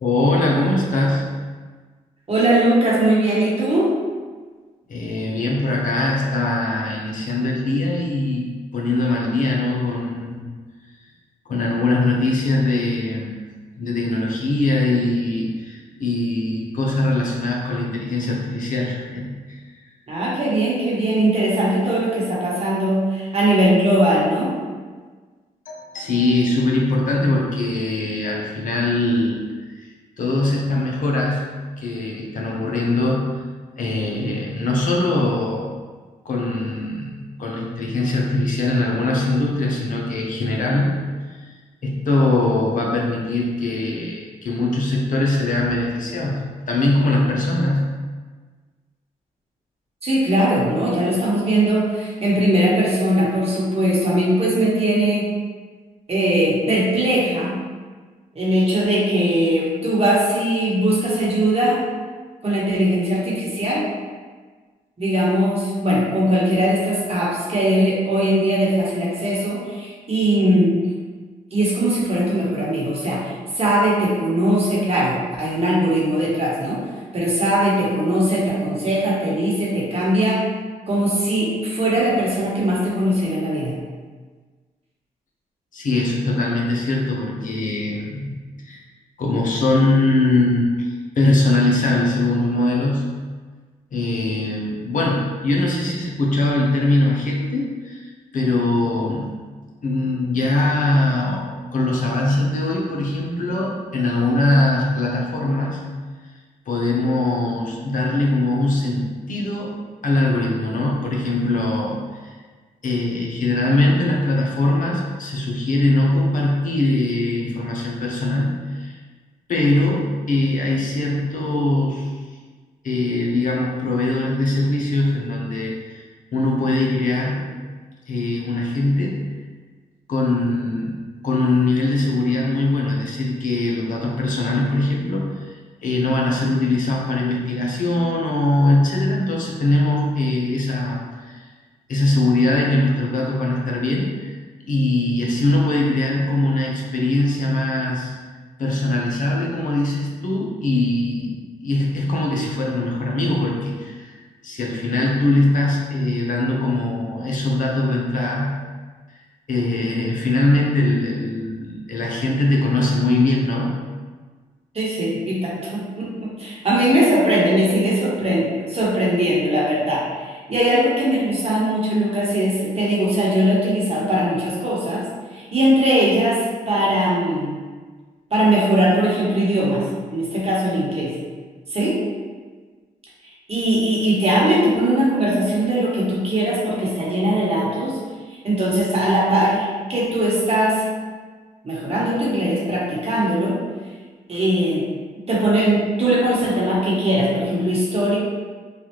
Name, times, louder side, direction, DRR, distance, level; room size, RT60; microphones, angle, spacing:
voice 1, 0.0-1.3 4.9-10.4 11.5-13.4 13.8-19.6 25.7-29.4 29.8-29.9 30.2-31.5 31.8-33.4 33.8-35.7 36.2-40.9 41.3-41.5 41.8-46.4 46.7-47.9 85.7-88.3 88.6-88.8 89.2-93.0 93.9-99.3 99.8-105.8 106.7-109.7 110.0-112.3 112.8-119.0 119.5-122.1 122.8-126.0 126.3-127.4 128.1-129.2 130.1-131.0 131.2-135.5 135.8-141.4 141.9-144.4 144.7-148.1 148.6-151.3 151.6-154.2 154.4-158.5 159.5-163.7, left 2 dB, 60° left, -2 dB, 0.6 m, -21 dB
voice 2, 2.3-3.9 20.1-24.5 50.0-55.3 56.1-57.5 58.3-61.8 62.4-63.8 65.0-70.7 71.5-76.8 77.1-80.4 80.9-83.8 164.7-177.5 178.3-179.8 180.1-181.1 181.7-182.0 183.5-188.0 188.4-190.8 191.6-193.6 194.3-194.8 195.3-198.2, right 1 dB, 45° right, -6 dB, 1.1 m, -20 dB
3.2 x 2.4 x 2.9 m, 1.4 s
cardioid pair, 70°, 15 cm